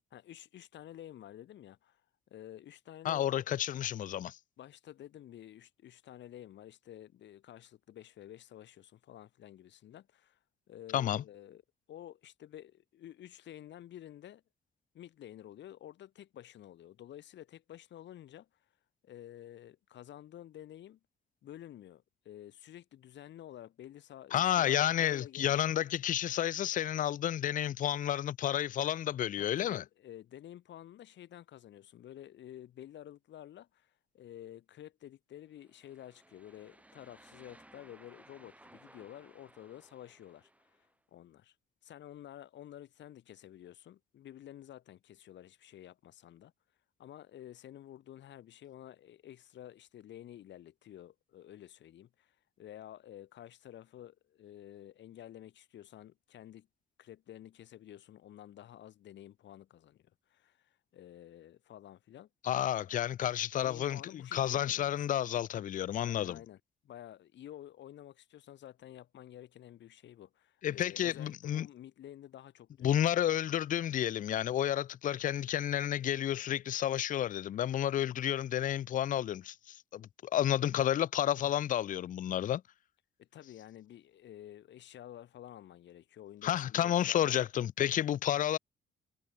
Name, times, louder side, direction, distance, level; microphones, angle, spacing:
voice 1, 0.1-2.0 2.3-3.4 4.6-10.4 10.7-11.6 11.9-14.4 14.9-18.5 19.0-21.0 21.4-25.5 29.4-40.5 40.8-41.5 41.8-46.5 47.0-56.7 57.0-62.3 63.6-65.0 66.0-73.0 81.4-81.6 83.2-87.4, left 12 dB, 65° left, 1.0 m, -51 dB
voice 2, 3.0-4.4 10.9-11.2 24.3-29.8 62.4-64.0 64.3-66.4 70.6-71.7 72.8-82.6 86.4-88.6, left 11 dB, 40° left, 0.4 m, -31 dB
sound 1, 35.5-41.0, right 1 dB, 5° right, 1.7 m, -60 dB
cardioid pair, 90°, 20 cm